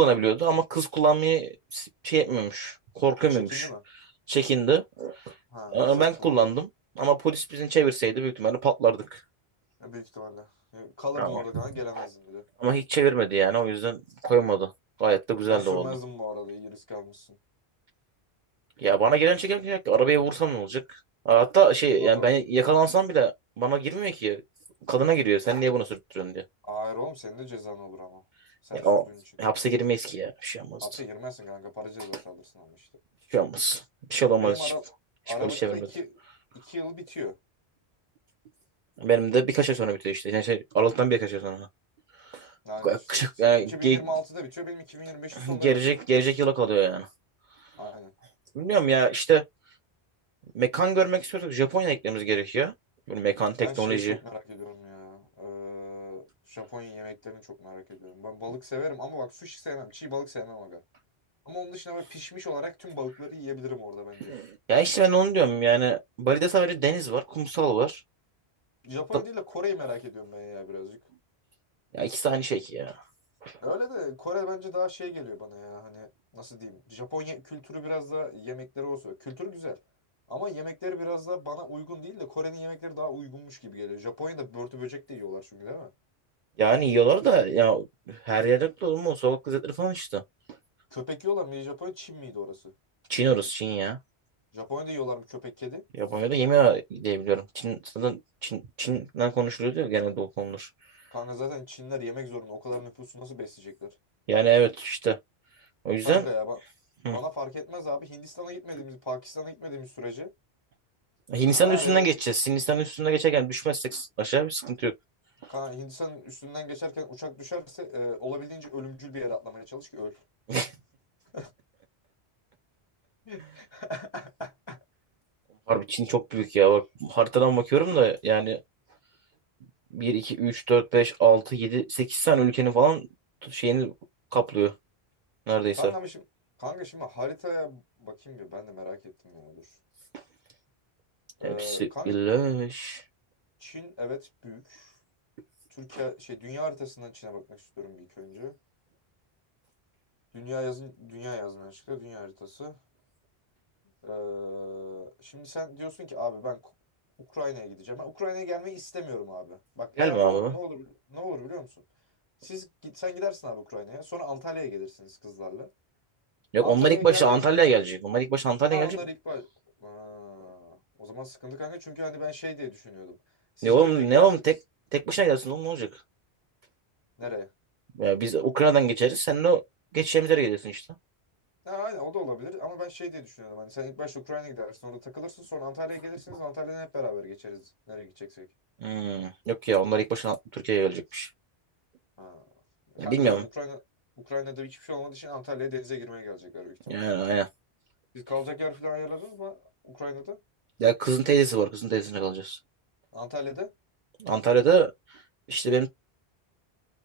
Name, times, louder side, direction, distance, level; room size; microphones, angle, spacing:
voice 1, 0.0-3.7 4.3-5.3 5.7-6.7 7.0-9.2 11.2-11.4 12.0-12.1 12.6-14.7 15.0-15.9 18.8-21.0 21.3-24.4 24.9-26.4 28.7-29.0 29.4-30.9 33.3-33.8 34.1-34.7 35.4-35.9 39.0-41.7 42.3-42.5 42.8-44.0 45.4-47.1 48.5-49.4 50.5-52.7 53.1-54.2 64.3-68.0 71.9-72.9 73.4-73.5 86.6-90.2 93.1-94.0 96.0-100.7 104.3-105.2 105.8-106.3 107.0-107.2 111.3-114.9 120.5-120.7 125.7-128.6 129.9-133.1 133.4-133.9 134.3-134.7 135.5-135.8 141.4-143.0 145.9-146.0 160.0-160.5 166.5-169.0 173.6-174.5 174.9-176.0 178.0-179.6 179.9-180.9 188.8-191.3 193.0-193.4 196.9-197.5 200.8-202.6 204.2-204.9 205.5-205.9, right 7 dB, 60° right, 0.5 m, -24 dB
voice 2, 3.3-3.8 5.5-6.3 9.8-12.4 15.4-17.3 22.0-22.5 26.7-28.2 28.6-29.2 30.8-32.9 34.4-34.8 35.3-36.1 36.6-37.4 42.6-45.9 47.8-48.1 53.6-60.8 61.5-64.3 68.8-71.0 73.6-76.1 76.3-79.8 80.3-85.9 90.9-92.6 94.5-95.8 101.1-103.9 106.0-106.6 107.1-110.3 111.6-112.1 115.5-120.2 121.3-121.5 123.3-124.8 135.7-136.2 136.6-139.0 139.2-139.7 141.4-142.2 143.6-144.9 145.7-148.5 150.3-152.8 154.0-156.6 157.3-160.8 161.1-161.7 162.4-165.7 166.6-167.4 168.7-169.5 169.8-173.2 173.6-174.3 177.2-177.5 181.6-188.5 192.2-192.4 192.9-193.8 194.2-197.1 198.1-199.6 199.8-200.4 203.1-203.7, left 2 dB, 30° left, 0.6 m, -35 dB
2.2 x 2.1 x 2.7 m
omnidirectional pair, 1.1 m